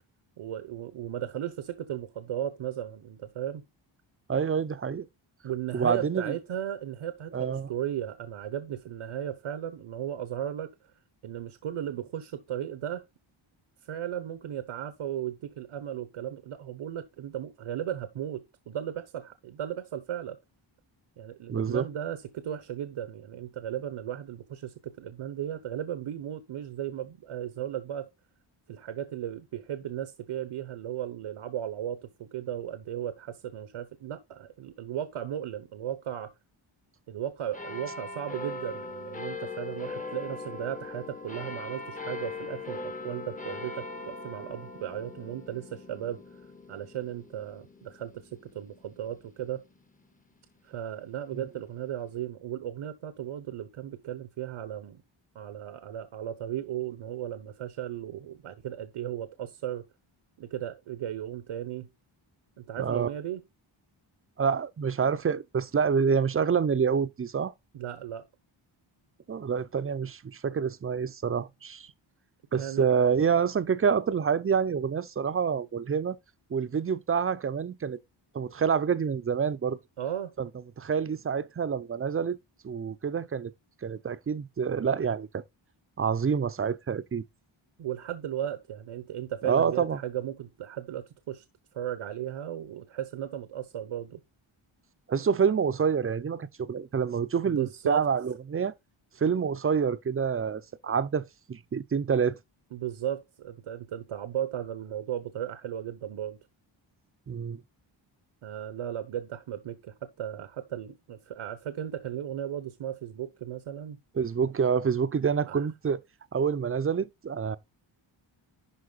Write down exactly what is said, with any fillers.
و... و... وما دخلوش في سكة المخدرات مثلا، انت فاهم. ايوه ايوه، دي حقيقة. والنهاية وبعدين ال... بتاعتها النهاية بتاعتها آه أسطورية. أنا عجبني في النهاية فعلا إن هو أظهر لك إن مش كل اللي بيخش الطريق ده فعلا ممكن يتعافى ويديك الأمل والكلام ده. لا، هو بيقول لك أنت م... غالبا هتموت، وده اللي بيحصل ح- ده اللي بيحصل فعلا. يعني الإدمان بالظبط. ده سكته وحشة جدا. يعني أنت غالبا الواحد اللي بيخش سكة الإدمان ديت غالبا بيموت، مش زي ما بقى يظهر لك بقى في الحاجات اللي بيحب الناس تبيع بيها، اللي هو اللي يلعبوا على العواطف وكده وقد ايه هو اتحسن ومش عارف إيه. لا، ال- الواقع مؤلم. الواقع الواقع الواقع صعب جدا. يعني ان انت فعلا واحد تلاقي نفسك ضيعت حياتك كلها ما عملتش حاجة، وفي الاخر والدك ووالدتك واقفين على الارض بيعيطوا وانت لسه شباب علشان انت دخلت في سكة المخدرات وكده. فلا، بجد الأغنية دي عظيمة. والأغنية بتاعته برضه اللي كان بيتكلم فيها على على على على طريقه إن هو لما فشل وبعد كده قد إيه هو اتأثر، بعد كده رجع يقوم تاني. أنت عارف آه. الأغنية دي؟ آه مش عارف هي- بس لا، هي مش اغلى من الياقوت دي، صح؟ لا لا. آه، لا التانية مش مش فاكر اسمها ايه الصراحة. مش بس كانت آه، هي اصلا كده كده قطر الحياة دي يعني اغنية الصراحة ملهمة. والفيديو بتاعها كمان كانت، انت متخيل على فكرة دي من زمان برضو. آه فانت متخيل دي ساعتها لما نزلت وكده، كانت كانت اكيد آه، لا يعني كانت عظيمة ساعتها اكيد. ولحد دلوقتي يعني أنت أنت فعلا اه ديت طبعا. حاجة ممكن لحد دلوقتي تخش تتفرج عليها وتحس إن أنت متأثر برضه. تحسه فيلم قصير يعني، دي ما كانتش اغنية. انت لما بتشوف البتاع مع بالظبط. الاغنية، فيلم قصير كده س- عدى في دقيقتين ثلاثة. بالظبط. أنت أنت أنت عبرت عن الموضوع بطريقة حلوة جدا برضه. آه لا لا، بجد احمد مكي حتى حتى ال... ف- فاكر انت كان ليه اغنيه برضه اسمها فيسبوك مثلا. فيسبوك، اه فيسبوك دي انا آه كنت اول ما نزلت،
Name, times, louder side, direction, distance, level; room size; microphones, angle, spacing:
voice 1, 0.4-3.6 5.4-10.7 11.2-13.0 13.9-20.4 21.2-28.1 28.7-36.3 37.1-46.2 46.7-49.6 50.7-55.0 55.3-59.8 60.4-61.9 62.6-63.4 67.7-68.3 72.5-72.9 80.0-80.3 87.8-91.4 91.7-94.2 97.4-98.0 102.7-106.4 108.4-114.0 115.5-115.6, right 10 dB, 85° right, 1.1 m, -36 dB
voice 2, 4.3-5.1 5.7-6.3 7.3-7.7 21.5-21.8 51.3-51.4 62.8-63.1 64.4-67.5 69.3-71.9 72.5-76.2 76.5-78.0 78.3-79.8 80.4-80.5 80.8-82.4 82.6-83.5 83.8-85.4 86.0-87.2 89.4-90.0 95.1-98.7 99.2-102.4 107.3-107.6 114.2-116.0 116.3-117.6, right 6 dB, 30° right, 0.5 m, -27 dB
sound 1, 37.5-50.4 51.1-51.2, left 3 dB, 15° left, 0.8 m, -40 dB
11.5 x 4.5 x 4.0 m
wide cardioid pair, 165°, 49 cm